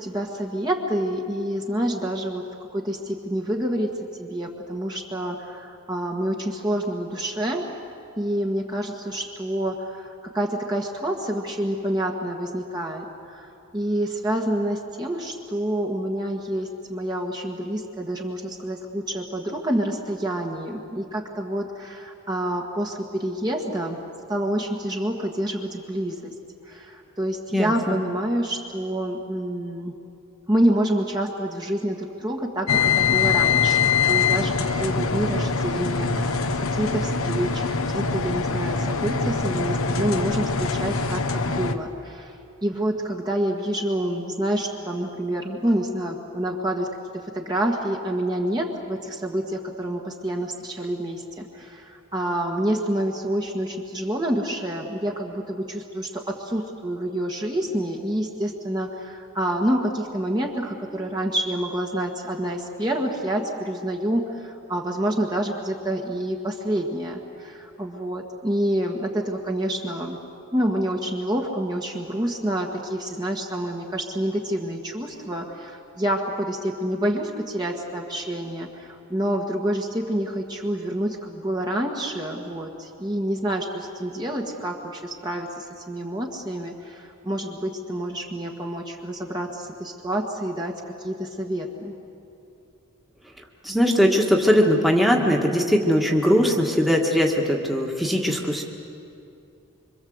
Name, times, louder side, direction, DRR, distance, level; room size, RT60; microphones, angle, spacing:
voice 1, 0.0-2.4 2.7-7.7 8.2-13.5 13.7-24.0 24.3-26.3 26.7-30.0 30.5-70.2 70.5-91.9, right 1 dB, 20° right, 0 dB, 1.7 m, -28 dB
voice 2, 27.5-28.0 93.6-98.6, equal, ahead, -1 dB, 1.8 m, -20 dB
sound 1, 32.7-41.7, left 5 dB, 75° left, 1.2 m, -23 dB
26.0 x 25.0 x 8.0 m, 2.7 s
head